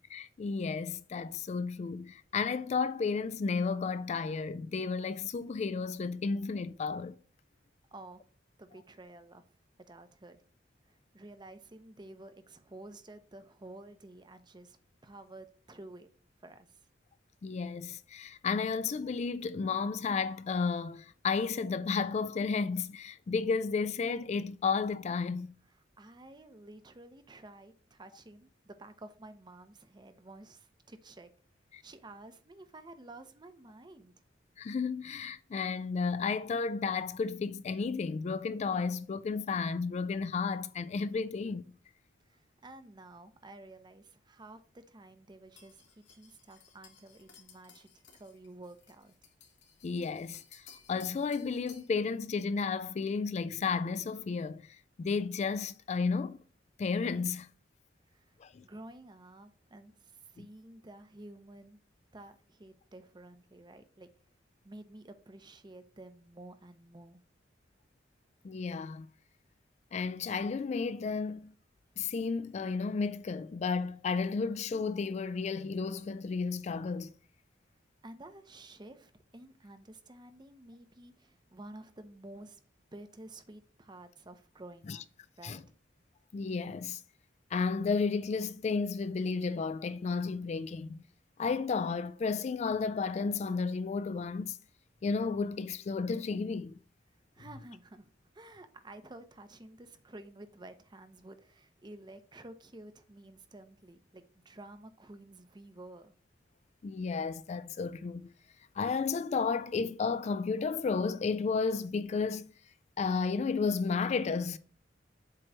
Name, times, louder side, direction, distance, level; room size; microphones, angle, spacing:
voice 1, 0.1-7.2 17.4-25.5 31.7-31.8 34.6-41.6 49.8-56.4 56.8-57.5 58.4-58.6 60.4-60.5 68.4-69.1 69.9-71.5 72.0-77.1 84.9-85.0 85.4-85.6 86.3-87.0 87.5-91.0 91.4-94.6 95.0-96.8 106.8-108.3 108.8-112.4 113.0-114.6, left 5 dB, 35° left, 0.3 m, -32 dB
voice 2, 7.9-8.2 8.6-9.4 9.9-10.4 10.9-14.8 15.0-16.1 16.4-16.9 25.7-31.3 31.8-34.1 42.3-44.6 44.9-49.1 58.1-58.4 58.6-61.8 62.1-64.1 64.6-67.2 78.0-82.6 82.9-85.1 85.4-85.6 97.3-106.1, right 2 dB, 25° right, 0.7 m, -51 dB
sound 1, 45.6-52.0, left 6 dB, 70° left, 1.7 m, -58 dB
7.6 x 3.0 x 6.2 m
head